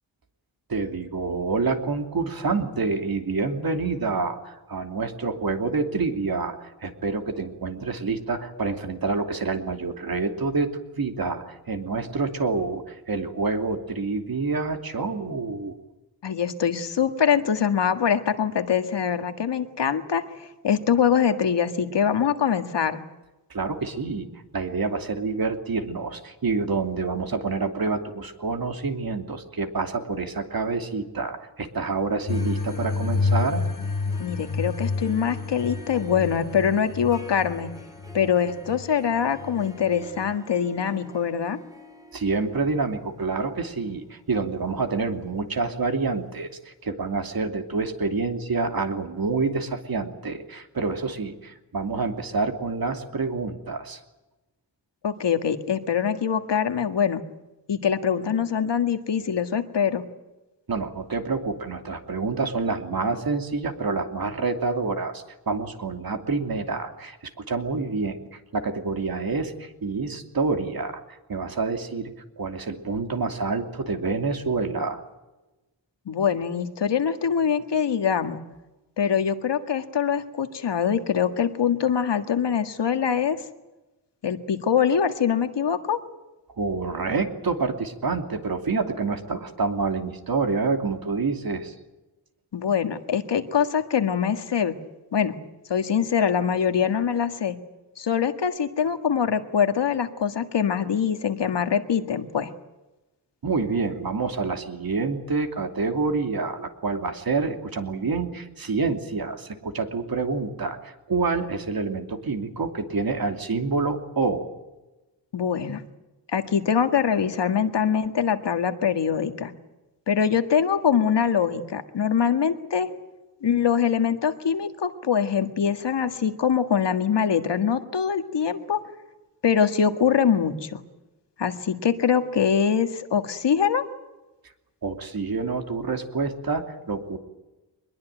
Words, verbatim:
Te digo, hola concursante y bienvenida a nuestro juego de trivia. Espero que te encuentres lista para enfrentar a lo que será el mayor reto de tu vida en nuestro show, el juego Trivia Show. Ay, estoy súper entusiasmada por esta competencia, de verdad que me encanta estos juegos de trivia, así que vamos a comenzar. Claro que sí, la idea va a ser divertirnos y donde vamos a poner a prueba tus conocimientos. ¿Qué pasa por esa cabecita? ¿Estás ahora sí lista para comenzar? Mire, creo que estoy más que lista y bueno, espero no equivocarme, pero esto será como interesante, dinámico, ¿verdad? Siempre dinámico, claro que sí, y donde vamos a tener muchas variantes que van a hacer de tu experiencia algo muy desafiante. Pero eso sí, vamos a empezar con las preguntas. Ok, ok, espero no equivocarme, bueno, y que las preguntas no sean tan difíciles, eso espero. No, no, no te preocupes, nuestras preguntas son las más sencillas, pero las más retadoras. Vamos con la primera. Escucha muy bien, la categoría es historia. Me vas a decir cuál es el punto más alto de Venezuela. Bueno, en historia no estoy muy bien que digamos, pero yo creo que esto lo he escuchado y creo que el punto más alto en Venezuela es el Pico Bolívar, si no me equivoco. Correcto, participante, pero fíjate que no estabas tan mal en historia, ¿eh? Como tú dices. Bueno, es que hay cosas que no me sé. Bueno, soy sincera, la mayoría no me las sé. Solo es que sí tengo como recuerdo de las cosas que más dicen, que más repiten, pues. Muy bien, vamos a la siguiente categoría, la cual va a ser, escucha muy bien, ciencias. Escucha tu pregunta. ¿Cuál es el elemento químico que tiene el símbolo O? Bueno, aquí tengo que revisar mentalmente la tabla periódica, pero yo tengo como una lógica. Normalmente los elementos químicos pues empiezan así como con la misma letra, no todo el tiempo, pero sí ocurre mucho. Así que creo que es oxígeno. Oxígeno, tu respuesta, lo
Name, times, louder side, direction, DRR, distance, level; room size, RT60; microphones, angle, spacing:
voice 1, 0.7-15.8 23.5-24.3 24.5-33.6 42.1-54.0 60.7-71.0 71.3-72.1 72.4-75.0 86.5-91.7 103.4-114.5 134.8-137.2, right 4 dB, 55° right, 5 dB, 2.9 m, -27 dB
voice 2, 16.2-23.0 34.2-37.7 38.1-41.6 55.0-57.2 57.7-60.0 76.1-78.4 79.0-83.4 84.2-86.0 92.5-94.8 95.1-95.4 95.7-97.6 98.0-102.5 115.3-115.8 116.3-119.5 120.1-122.9 123.4-128.8 129.4-130.8 131.4-133.8, left 7 dB, 75° left, 8 dB, 1.8 m, -23 dB
Harp, 32.1-46.1, left 1 dB, 10° right, 3.3 m, -48 dB
sound 1, 32.3-40.3, left 4 dB, 50° left, 1.5 m, -30 dB
23.0 x 21.5 x 9.1 m, 1.1 s
wide cardioid pair, 105°, 42 cm